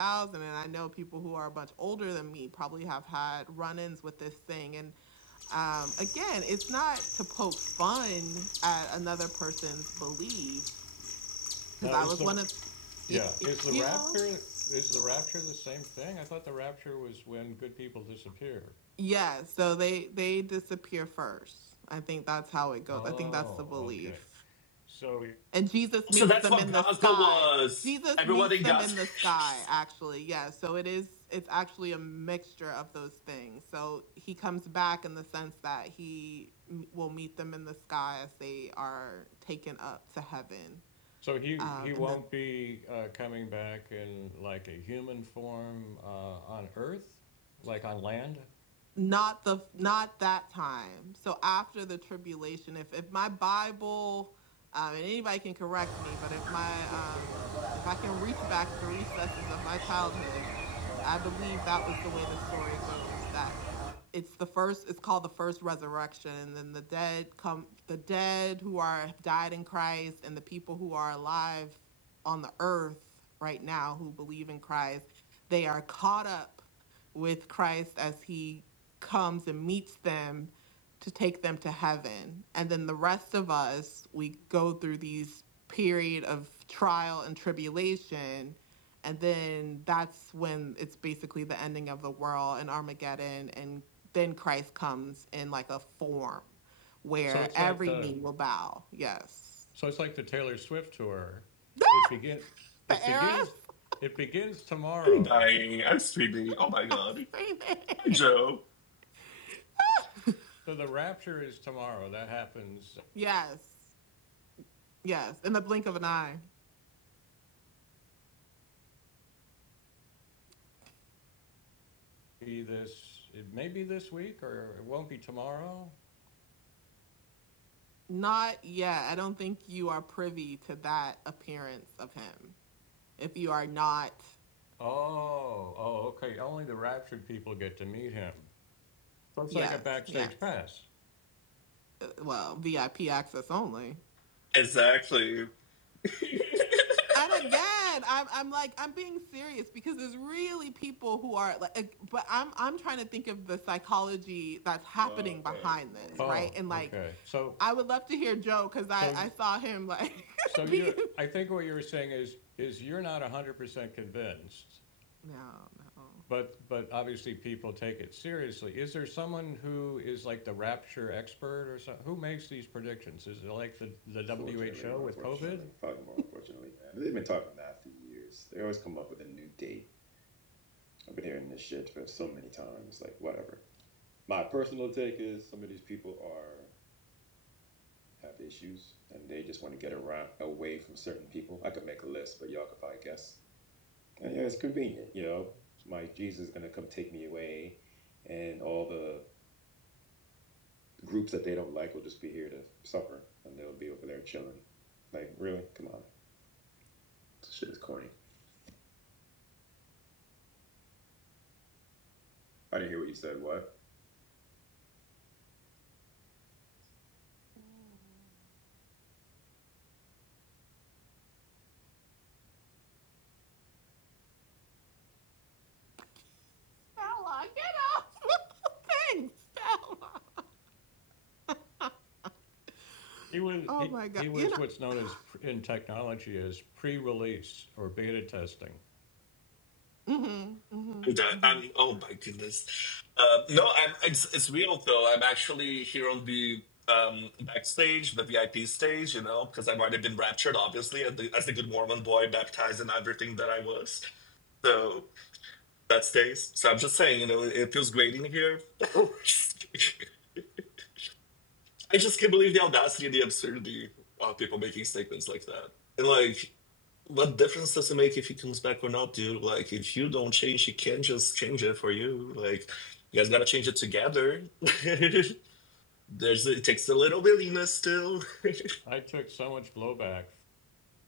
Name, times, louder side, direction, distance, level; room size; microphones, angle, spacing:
voice 1, 0.0-4.9 5.5-10.7 11.8-12.5 13.1-13.2 13.7-14.2 19.0-24.2 25.5-27.5 27.8-34.0 34.3-40.8 41.6-42.2 49.0-54.3 54.7-60.5 61.0-63.5 64.1-71.7 72.2-73.0 73.4-75.0 75.5-76.5 77.1-78.6 79.0-80.5 81.0-85.4 85.7-88.5 89.0-90.1 90.3-93.8 94.1-96.4 97.0-99.3 101.8-102.1 102.9-103.5 107.3-107.8 109.2-110.6 113.1-113.6 115.0-116.4 128.1-131.2 131.5-132.5 133.2-134.3 139.5-139.8 140.1-140.3 142.0-144.0 147.1-156.9 157.6-161.1 165.2-165.6 166.0-166.1 217.7-217.9 227.0-229.3 229.6-230.2 231.8-231.9 232.8-233.3 233.7-234.6 235.0-235.2 240.1-241.6, right 7 dB, 45° right, 0.7 m, -33 dB
sound 1, 5.4-16.3, left 5 dB, 55° left, 2.1 m, -38 dB
voice 2, 11.8-12.4 13.1-18.7 22.9-24.2 24.9-25.4 41.2-47.1 47.6-48.5 97.3-98.1 99.7-101.4 101.9-102.4 102.9-103.5 104.0-105.5 110.7-113.0 122.4-126.0 134.8-138.5 139.4-140.9 156.2-157.6 159.0-159.3 160.5-164.8 166.3-175.7 233.3-238.8 278.9-280.4, left 8 dB, 75° left, 0.9 m, -37 dB
voice 3, 26.1-27.7 28.2-29.5 105.0-107.2 108.0-108.6 144.5-145.5 146.0-147.6 241.0-246.6 246.9-254.1 254.6-255.6 255.9-260.1 261.0-261.1 261.9-263.9 264.2-265.7 266.0-266.5 267.1-275.3 276.1-278.8, left 5 dB, 30° left, 0.6 m, -27 dB
sound 2, 55.8-63.9, right 4 dB, 90° right, 3.7 m, -38 dB
voice 4, 155.0-156.3 174.4-176.2 176.5-179.8 181.1-183.6 184.3-186.7 188.2-193.4 194.2-195.5 195.9-199.2 201.0-204.6 205.1-206.0 207.4-208.1 212.7-213.6, right 3 dB, 25° right, 2.5 m, -40 dB
14.0 x 8.4 x 4.8 m
wide cardioid pair, 180°, 40 cm